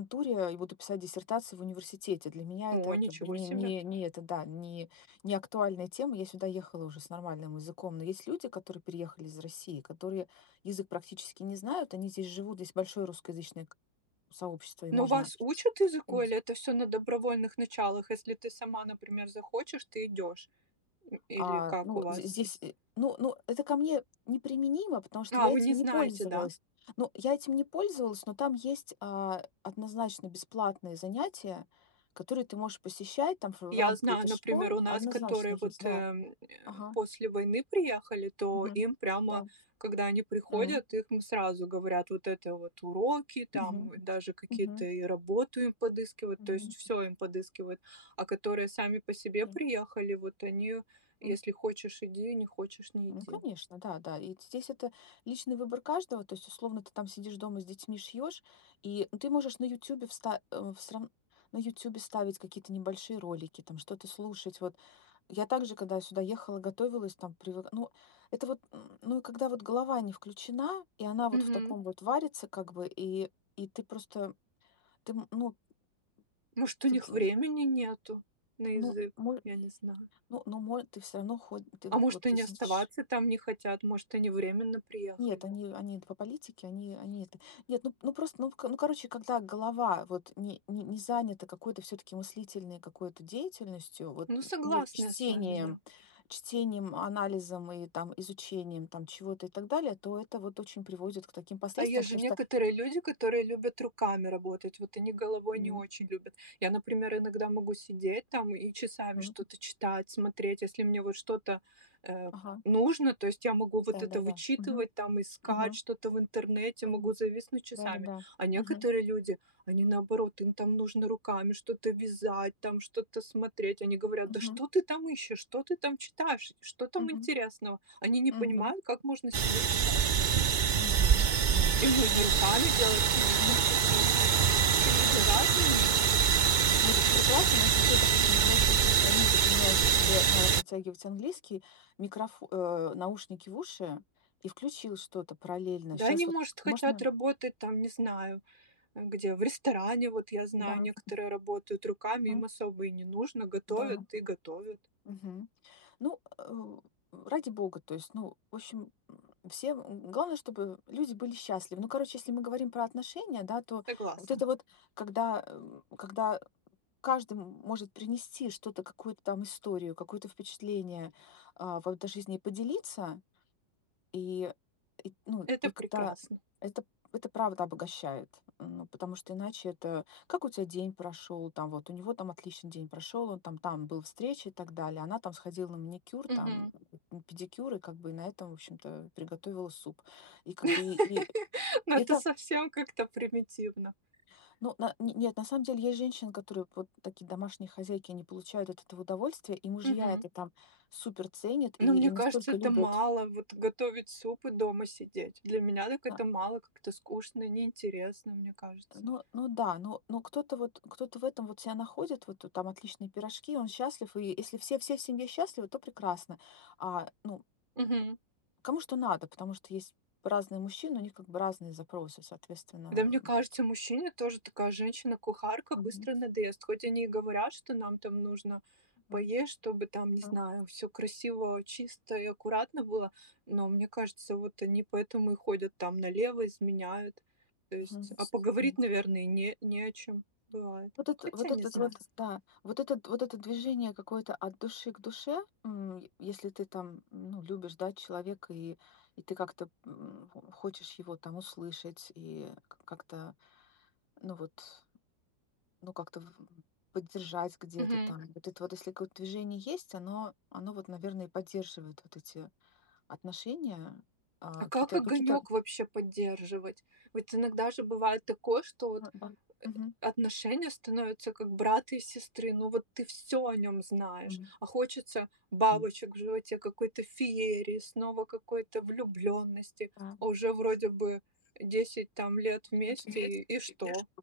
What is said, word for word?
туре и буду писать диссертацию в университете. Для меня это О, как бы ничего не себе. не не это, да, не не актуальная тема. Я сюда ехала уже с нормальным языком. Но есть люди, которые переехали из России, которые язык практически не знают. Они здесь живут, здесь большое русскоязычное к сообщество, и Но можно вас учат языку или это всё на добровольных началах? Если ты сама, например, захочешь, ты идёшь? М, или А, как у ну, з вас? здесь, э, ну ну, это ко мне неприменимо, потому что А, я вы не этим не знаете, да? пользовалась. Ну, я этим не пользовалась, но там есть, а, однозначно бесплатные занятия, которые ты можешь посещать там в в Я рамках знаю, этой например, у школы. нас, Однозначно которые вот, есть, да. эм, э, Ага. после войны приехали, то Мгм. им прямо, Да. когда они М. приходят, им сразу говорят вот это вот уроки, там Мгм. даже какие-то Мгм. и работу им подыскивают, то есть Мгм. всё им подыскивают. А которые сами по себе Да. приехали, вот они, М. если хочешь- иди, не хочешь- не Ну, иди. конечно, да, да. И здесь это личный выбор каждого. То есть, условно, ты там сидишь дома с детьми, шьёшь, и, ну, ты можешь на "Ютубе" вста э, всё рав на "Ютубе" ставить какие-то небольшие ролики, там что-то слушать. Вот я также, когда сюда ехала, готовилась, там привык ну, это вот, м, ну, и когда вот голова не включена, и она вот в Мгм. таком вот варится как бы, и и ты просто, ты, м, ну Может, у ты них п времени нету на Ну, язык? мо Я не знаю. ну ну, мо ты всё равно ход ты А вот может, ты они сидишь оставаться там не хотят? Может, они временно Нет, приехали? они они по политике, они они это Нет, ну ну, просто, ну, к ну, короче, когда голова вот не не не занята какой-то всё-таки мыслительной какой-то деятельностью, вот, Ну, ну, согласна я с вами, да. чтением чтением, анализом и там изучением там чего-то и так далее, то это вот очень приводит к таким А последствиям, есть же потому что некоторые люди, которые любят руками работать, вот они головой не М. очень любят. Я, например, иногда могу сидеть там и часами М. что-то читать, смотреть, если мне вот что-то, э, Ага. нужно, то есть я могу вот это Да-да-да. Мгм. вычитывать, там искать Мгм. что-то в интернете, могу Мгм. зависнуть часами. Да-да-да. А Мгм. некоторые люди, они наоборот, им там нужно руками что-то вязать, там что-то смотреть. Они говорят: "Да Мгм. что ты там ищешь? Что ты там читаешь? Что там Мгм. интересного?" Они не Мгм. понимают, как можно сидеть читать. Мгм. Да. Им нужно руками делать Ну какие-то такие Все люди разные. Ну, это прекрасно, но если ты, допустим, живёшь в другой стране, ты понимаешь, что тебе надо подтягивать английский, микрофо э, наушники в уши и включил что-то параллельно. Да они, Щас вот может, хотят можно работать там, не знаю, э, где, в ресторане, вот я знаю, Да. некоторые работают руками, им М. особо и не нужно, готовят Да. и готовят. Мгм. Ну, э, ради бога, то есть, ну, в общем, м, все м, главное, чтобы люди были счастливы. Ну, короче, если мы говорим про отношения, да, то вот Согласна. это вот, когда, м, когда каждый м может принести что-то, какую-то там историю, какое-то впечатление, а, в этой жизни и поделиться, и и, ну, Это и когда прекрасно. это это правда обогащает. Ну, потому что иначе это как у тя день прошёл? Там вот у него там отлично день прошёл, он там там был встреча и так далее. Она там сходила на маникюр, там, Мгм. м, педикюр, и как бы на этом, в общем-то, приготовила суп. И как бы и и Ну, это это совсем как-то примитивно. Ну, на не нет, на самом деле есть женщины, которые вот такие домашние хозяйки, они получают от этого удовольствие, и мужья Мгм. это там супер ценят Но и и мне кажется, настолько это любят. мало, вот готовить суп и дома сидеть. Для меня так А это мало, как-то скучно, неинтересно, мне кажется. Ну ну да, но но кто-то вот кто-то в этом вот ся находит, вот там отличные пирожки, он счастлив, и если все все в семье счастливы, то прекрасно. А, ну, Мгм. кому что надо, потому что есть разные мужчины, у них как бы разные запросы, Да, соответственно, мне м кажется, мужчине тоже такая женщина-кухарка Мгм. быстро надоест. Хоть они и говорят, что нам там нужно М. поесть, чтобы там, не М. знаю, всё красиво, чисто и аккуратно было, но мне кажется, вот они поэтому и ходят там налево, изменяют. То Мгм. есть, а поговорить, М. наверное, и не не о чем бывает. Вот это Хотя вот не этот вот, знаю. да, вот этот вот это движение какое-то от души к душе, м, если ты там, ну, любишь, да, человека, и и ты как-то, м, хо хочешь его там услышать и к как-то, ну вот, ну, как-то в поддержать где-то Мгм. там. Вот это вот, если какое-то движение есть, оно оно вот, наверно, и поддерживает вот эти отношения, А а, как какие-то какие-то огонёк вообще поддерживать? Ведь иногда же бывает такое, что вот, А, да. э, Мгм. отношения становятся как брата и сестры. Ну, вот ты всё о нём знаешь, Мгм. а хочется М. бабочек в животе, какой-то феерии, снова какой-то влюблённости. Да. А уже вроде бы десять там лет вместе, и и что?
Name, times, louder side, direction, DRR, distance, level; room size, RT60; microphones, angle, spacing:
voice 1, 0.0-13.7 14.3-15.3 16.1-16.2 21.4-26.6 27.0-31.7 32.2-36.0 36.7-37.0 38.5-38.8 39.3-39.5 40.5-40.8 43.5-43.9 44.5-44.9 46.4-46.7 49.4-49.6 51.2-51.4 53.1-61.1 61.5-71.4 71.7-73.3 73.6-74.3 75.1-75.5 77.1-77.3 78.7-79.4 80.3-82.2 82.5-82.9 85.2-94.3 94.6-102.2 105.5-105.8 109.1-109.3 112.3-112.6 113.9-114.8 115.5-115.8 116.8-117.1 117.7-118.2 118.6-118.8 124.3-124.6 127.0-127.3 128.3-128.7 130.8-132.2 133.4-133.6 135.0-135.2 136.8-144.0 144.4-146.2 146.7-147.0 150.6-150.9 152.3-152.4 153.8-154.1 155.1-156.8 157.1-159.2 159.4-166.4 167.0-173.2 174.1-174.5 175.0-175.5 175.9-176.1 176.6-176.8 177.2-178.3 178.6-186.7 187.1-191.2 191.9-192.2 194.3-202.9 206.1-206.2 208.9-217.4 218.6-219.9 220.2-223.1 225.8-226.1 229.1-229.3 230.2-230.3 237.8-238.3 238.6-238.7 241.1-249.0 249.3-252.6 252.9-253.3 254.2-254.8 255.8-256.5 256.9-262.5 263.2-264.0 264.4-265.0 265.3-265.4 269.0-269.4 269.6-269.9 274.2-274.5 275.7-275.8 280.0-280.2 283.1-283.3 283.8-284.0, left 8 dB, 75° left, 2.1 m, -37 dB
voice 2, 2.7-3.7 14.9-20.5 21.1-22.2 25.3-26.5 33.7-35.0 35.3-39.4 39.8-44.3 44.6-50.8 51.2-53.4 71.3-71.7 76.6-78.2 78.6-79.1 79.5-80.1 81.9-85.2 94.3-95.8 101.8-111.6 112.0-112.3 112.7-118.1 118.4-119.4 119.7-130.0 131.8-134.2 134.8-136.2 145.9-148.4 149.0-154.8 163.9-164.4 175.5-176.1 186.3-186.7 190.6-192.0 192.5-193.9 199.8-200.2 201.8-208.8 217.8-218.2 222.9-228.6 229.1-237.1 237.7-240.2 240.5-240.9 241.4-241.9 257.8-258.1 264.6-266.7 267.1-269.0 270.0-279.9 280.2-281.2 281.6-284.1, right 1 dB, 25° right, 3.8 m, -33 dB
sound 1, 129.3-140.6, right 7 dB, 85° right, 0.4 m, -25 dB
open air
omnidirectional pair, 2.0 m